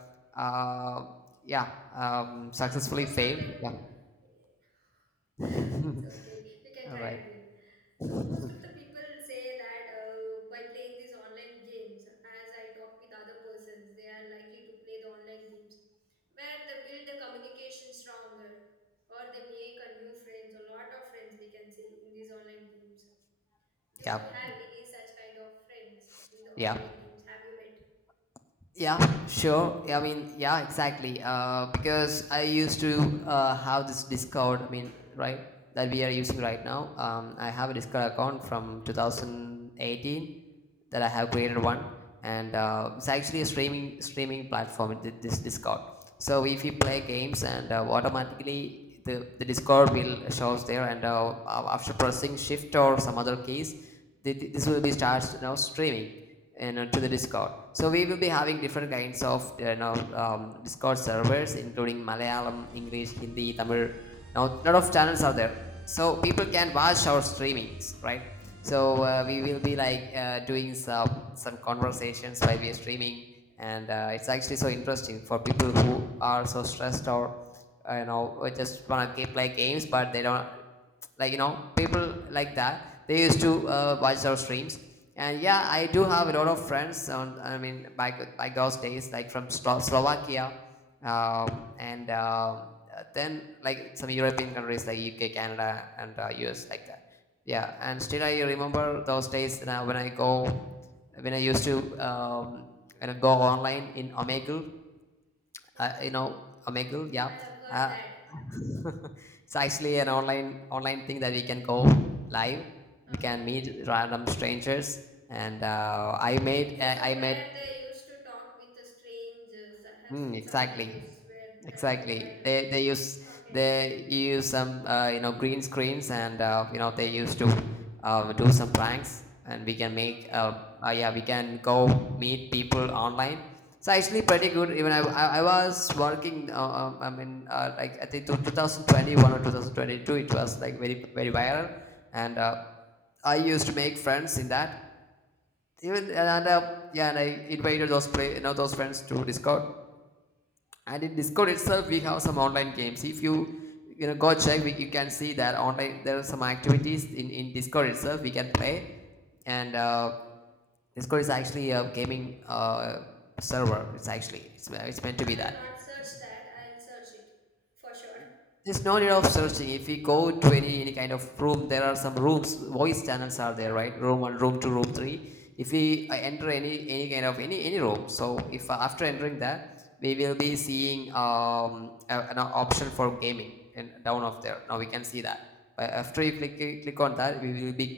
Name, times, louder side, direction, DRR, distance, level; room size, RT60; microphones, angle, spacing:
voice 1, 0.4-1.1 1.4-3.8 5.4-6.2 6.9-7.2 8.0-8.5 24.0-24.2 26.6-26.8 28.8-35.4 35.7-40.3 40.9-41.8 42.2-45.8 46.2-48.8 49.1-53.7 54.2-56.1 56.5-57.5 57.7-63.9 64.3-65.5 65.9-68.2 68.6-73.2 73.6-77.3 77.8-80.4 81.2-82.8 83.1-84.8 85.2-90.5 91.0-97.0 97.5-100.5 101.1-102.7 103.0-104.6 105.8-106.4 106.6-107.3 107.7-108.0 108.5-109.0 109.5-112.0 112.3-112.6 113.1-115.0 115.3-117.4 120.1-120.9 121.6-127.6 128.0-129.2 129.4-130.5 130.8-133.4 133.8-141.7 142.1-142.6 143.2-144.7 145.8-146.7 146.9-149.6 150.9-153.5 154.0-158.8 159.5-160.1 161.0-163.0 163.4-165.5 168.7-179.6 180.0-183.5 183.7-185.4 185.8-187.9, left 2 dB, 10° left, 8 dB, 0.7 m, -28 dB
voice 2, 2.6-4.0 4.2-5.1 5.4-15.8 16.3-18.6 19.1-23.0 23.9-27.7 34.8-35.0 38.5-38.6 65.1-65.4 69.5-69.6 87.7-87.9 96.7-96.9 105.7-106.1 107.3-108.2 113.1-113.7 115.8-116.2 116.8-122.5 123.3-123.6 130.1-130.6 146.1-146.6 160.0-160.4 165.2-167.3 167.8-168.3 173.5-174.0 175.9-176.2 178.9-179.2 184.5-184.9, equal, 45° right, 1 dB, 3.7 m, -46 dB
sound 1, 62.2-69.8, right 1 dB, 80° right, 5.4 m, -45 dB
16.5 x 7.8 x 7.9 m, 1.2 s
head